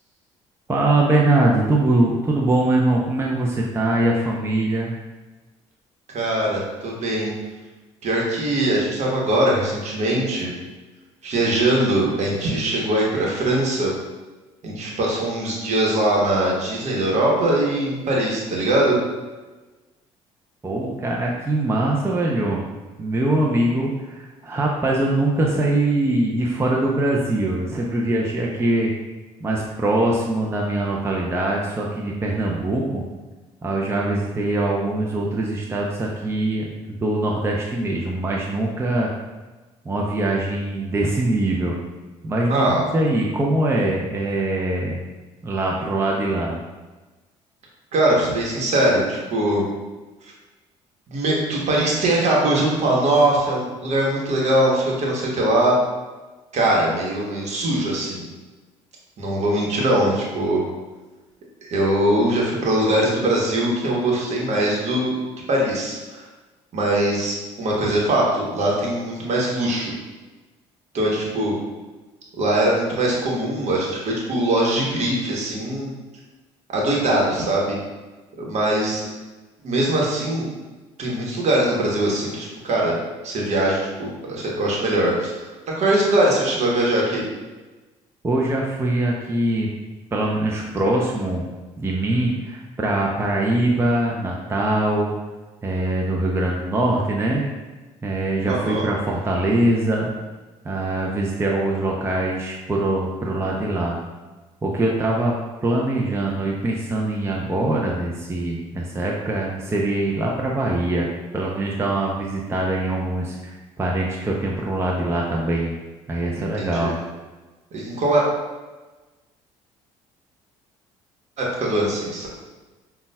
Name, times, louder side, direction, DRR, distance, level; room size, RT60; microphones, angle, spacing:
voice 1, 0.7-4.9 20.6-22.6 23.0-28.9 29.4-33.0 33.6-39.1 39.8-41.8 42.2-45.0 45.4-46.6 88.2-89.7 90.1-91.4 91.8-95.1 95.6-97.4 98.0-100.1 100.6-104.0 104.6-105.4 105.6-115.7 116.1-116.9, right 2 dB, 20° right, -2 dB, 0.5 m, -22 dB
voice 2, 6.1-7.3 8.0-10.5 11.2-13.9 14.6-18.9 42.5-42.9 47.9-49.6 51.1-55.8 56.5-58.2 59.2-60.6 61.6-65.1 65.5-66.2 66.7-69.9 70.9-71.6 72.4-75.9 76.7-77.8 78.4-79.1 79.6-80.4 81.0-82.9 83.2-87.2 98.5-98.9 116.4-117.0 117.7-118.3 121.4-122.3, right 1 dB, 55° right, -3 dB, 1.0 m, -21 dB
5.2 x 2.2 x 2.2 m, 1.2 s
hypercardioid pair, 65°, 14 cm